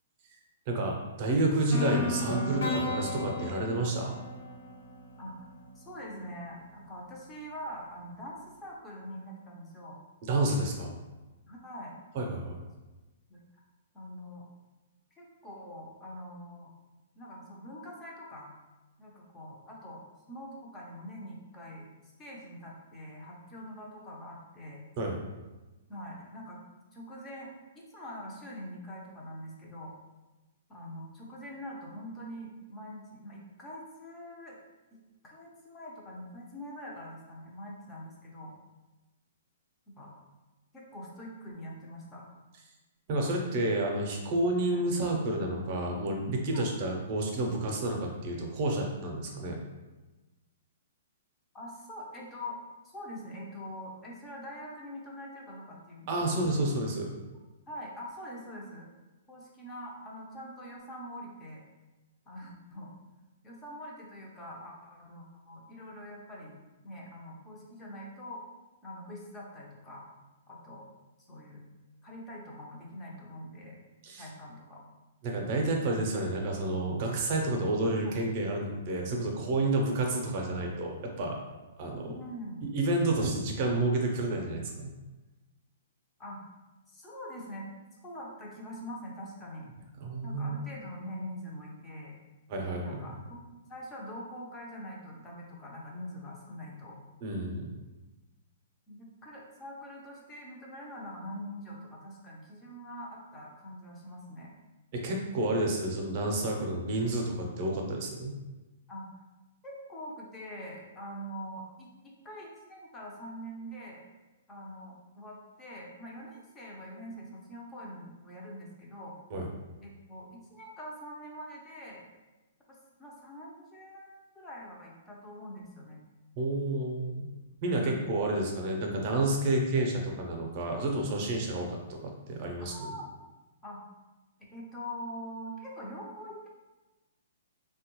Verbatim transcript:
なんか、大学時代にサークルとか部活とかってやられてました？あ、そうですね。なんか私は、あの、ダンスサークルに入ってたんですよ。ダンスですか？はい。はいはいはい。あの、結構、あの、なんかそう、文化祭とか、なんかこう、あと、その他にも年に一回、ステージに立って発表の場とかがあって、はい。はい。なんか、直前、いつもはなんか週ににかいとかなんですけど、あの、直前になると本当に毎日、まあ、いっかげつ、いっかげつまえとかにかげつまえぐらいからですかね、毎日なんですけど、なんか結構ストイックにやってました。なんかそれって、あの、非公はい。認サークルなのか、もう、れっきとはい。した公式の部活なのかっていうと、後者なんですかね。あ、そう、えっと、そうですね。えっと、え、それは大学に認められてるかどうかっていう意味ああ、そうです、そうです、そうです。はい。あ、そうです、そうです。公式な、あの、ちゃんと予算も下りて、あの、予算も下りてというか、あ、あの、いろいろやっぱりね、あの、公式じゃないと、あの、部室だったりとか、あと、そういう、借りたりとかもできないと思うんで、体育館とかを。なんか大体やっぱりですよね。なんかその、学祭とかで踊れるはい。権限があるのって、それこそ公認の部活とかじゃないと、やっぱ、あの、うん。イイベントとして時間設けてくれないじゃないですか。あ、そうですね。そうだった気がしますね。確かに。なるほなんかあるどな。程度のね、人数もいて、はいはいなんか、はい。最初は同好会じゃないとダメとか、なんか人数が少ないと。うん。でクラサークルとして認められるのはなんか何人以上とか、確かに基準があった感じはしますね。え、結構あれですね、そのダンスサークルの人数とかって多かったです？あ、結構多くて、あの、い、一回いちねんからさんねんで、あの、終わって、まあよねん生はよねん生卒業公演をやるんですけど、はい。えっと、いちねんからさんねんまでで、やっぱ、まあさんじゅうにんぐらいは行ったと思うんですよね。おー。みんな結構あれですかね、なんかダンス経験者とかなのか、それとも初心者が多かったとかってあります？ああ、えっと、結構両方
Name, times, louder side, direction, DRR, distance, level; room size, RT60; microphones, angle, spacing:
voice 1, 0.7-4.2 10.2-10.9 12.1-12.6 25.0-25.2 43.1-49.6 56.1-57.1 74.0-74.3 75.2-81.4 81.8-82.1 82.7-84.6 90.0-90.6 92.5-93.1 97.2-97.6 105.0-108.3 119.3-119.5 126.4-127.3 127.6-132.9, right 2 dB, 40° right, 0 dB, 0.6 m, -30 dB
sound 1, 1.7-5.7, left 2 dB, 75° left, 1.0 m, -34 dB
voice 2, 5.7-10.0 11.4-12.0 13.3-13.4 13.9-14.5 15.2-16.7 17.1-18.6 19.0-21.9 22.2-24.8 25.9-26.6 26.9-27.5 27.7-29.9 30.7-34.6 34.9-38.5 40.0-40.1 40.7-42.3 44.7-44.8 46.5-46.7 51.5-56.5 57.7-58.9 59.3-61.6 62.3-62.9 63.4-68.4 68.8-70.1 70.5-70.9 71.3-71.6 72.0-73.8 74.2-74.8 78.0-78.2 80.4-80.6 82.0-82.7 86.2-86.4 86.9-87.7 88.0-89.7 90.2-92.1 92.8-93.4 93.7-97.0 98.9-104.5 108.9-109.0 109.6-114.0 114.5-119.1 119.8-122.0 122.7-126.0 132.6-133.1 133.6-133.8 134.5-136.5, equal, 15° left, -3 dB, 0.6 m, -44 dB
3.4 x 2.2 x 3.0 m, 1.1 s
hypercardioid pair, 155°, 0 cm